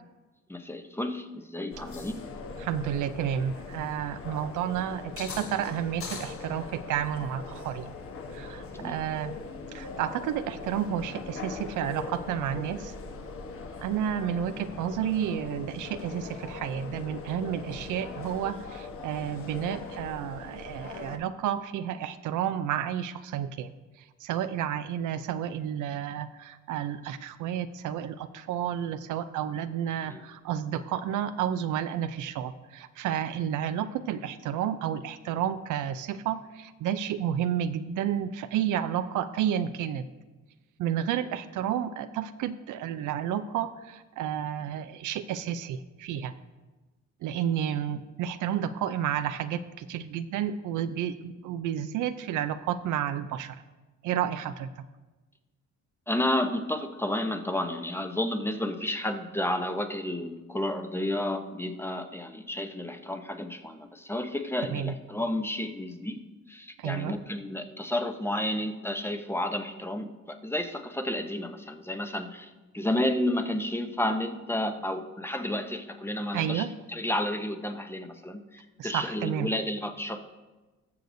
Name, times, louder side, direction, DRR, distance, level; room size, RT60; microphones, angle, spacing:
voice 1, 0.5-2.2 8.8-9.0 30.1-30.2 56.1-66.2 66.5-80.2, left 1 dB, 10° left, 7 dB, 0.7 m, -31 dB
sound 1, 1.7-21.2, left 4 dB, 45° left, 1.1 m, -41 dB
voice 2, 2.6-7.9 8.3-9.3 9.7-12.9 13.8-23.7 24.2-40.0 40.8-46.3 47.2-53.6 54.0-54.7 64.7-64.9 66.8-67.2 76.3-76.7 78.8-79.5, right 9 dB, 80° right, 11 dB, 0.5 m, -31 dB
19.5 x 6.5 x 2.6 m, 1.2 s
cardioid pair, 90°, 30 cm